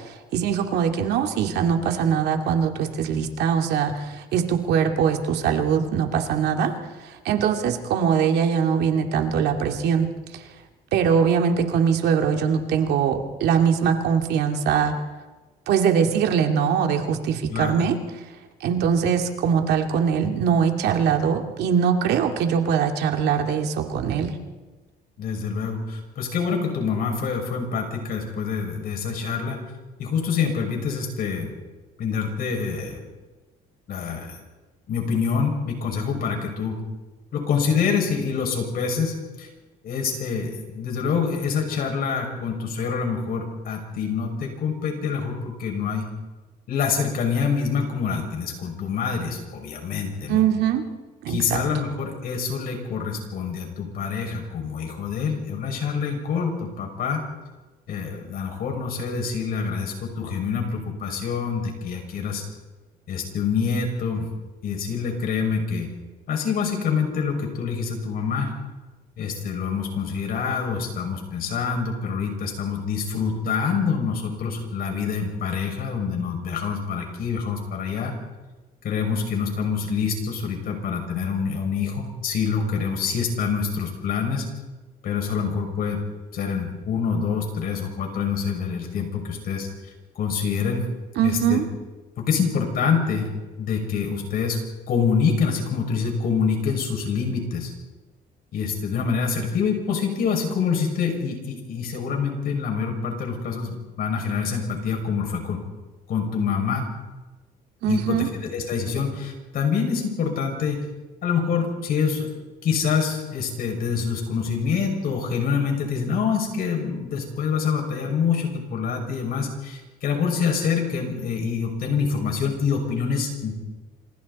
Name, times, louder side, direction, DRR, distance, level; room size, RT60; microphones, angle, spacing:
voice 1, 0.1-6.7 7.0-10.1 10.3-10.4 10.9-14.9 15.7-18.0 18.6-24.3 50.3-50.8 51.2-51.6 91.2-91.6 107.8-108.3, right 7 dB, 75° right, 4 dB, 2.4 m, -22 dB
voice 2, 25.2-29.6 30.0-31.5 32.0-33.1 33.9-34.4 34.9-36.8 37.3-39.5 39.8-46.1 46.7-50.5 51.3-57.2 57.9-62.4 63.1-64.3 64.6-65.9 66.3-68.5 69.2-78.1 78.8-84.4 85.0-86.0 86.3-89.7 90.1-90.9 91.2-91.6 92.2-93.3 93.6-94.6 94.9-97.7 98.5-105.6 106.1-106.9 107.9-110.8 111.2-112.3 112.6-123.5, left 6 dB, 60° left, 2 dB, 6.4 m, -26 dB
27.0 x 27.0 x 4.3 m, 1.2 s
cardioid pair, 110°, 17 cm